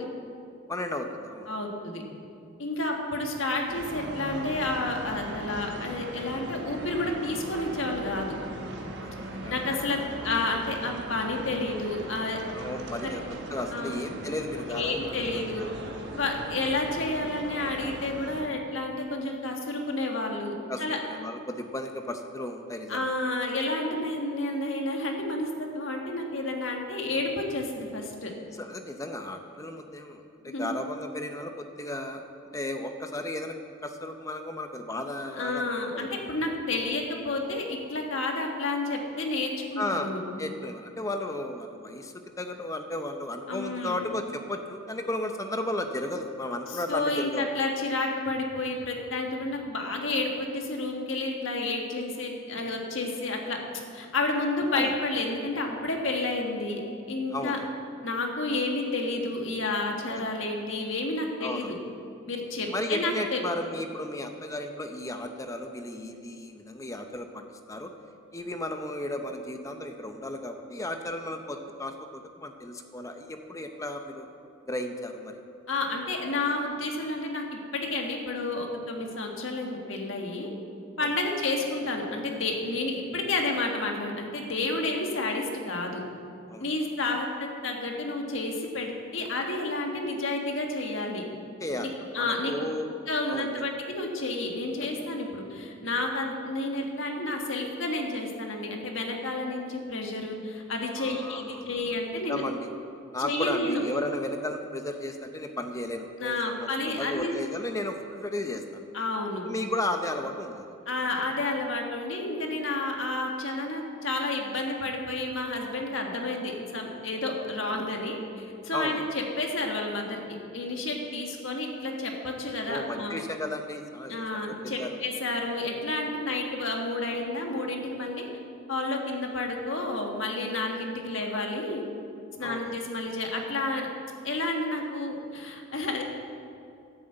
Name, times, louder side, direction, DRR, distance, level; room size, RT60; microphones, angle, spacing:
voice 1, 0.7-1.5 9.0-9.6 12.5-13.2 13.5-15.1 15.3-15.7 20.7-23.1 28.5-32.2 32.5-36.1 39.8-40.1 40.4-47.5 54.7-54.9 57.3-57.7 60.0-60.2 61.4-61.7 62.7-67.4 67.7-67.9 68.3-74.3 74.7-75.4 81.0-81.1 86.5-86.7 91.6-92.9 93.3-93.7 101.0-101.9 102.3-102.7 103.1-108.9 109.5-110.7 118.7-119.1 122.7-125.0 132.4-132.8, left 1 dB, 15° left, 6 dB, 0.7 m, -34 dB
voice 2, 1.5-2.0 2.6-8.4 9.5-12.4 13.0-13.1 13.7-14.1 14.7-15.6 16.1-20.5 20.8-21.0 22.9-28.3 30.5-30.7 35.4-40.2 43.5-44.1 46.7-56.8 57.1-57.6 58.0-61.8 62.3-63.4 75.7-80.5 81.0-86.0 86.6-87.3 87.6-91.2 92.1-92.5 93.1-102.4 103.2-103.9 106.2-107.4 108.9-109.4 110.9-123.2 124.1-128.3 128.7-131.8 132.4-133.9 134.2-136.0, left 2 dB, 70° left, 2 dB, 1.6 m, -30 dB
sound 1, 3.7-18.5, right 1 dB, 55° right, 1.2 m, -39 dB
10.5 x 7.6 x 7.8 m, 2.5 s
head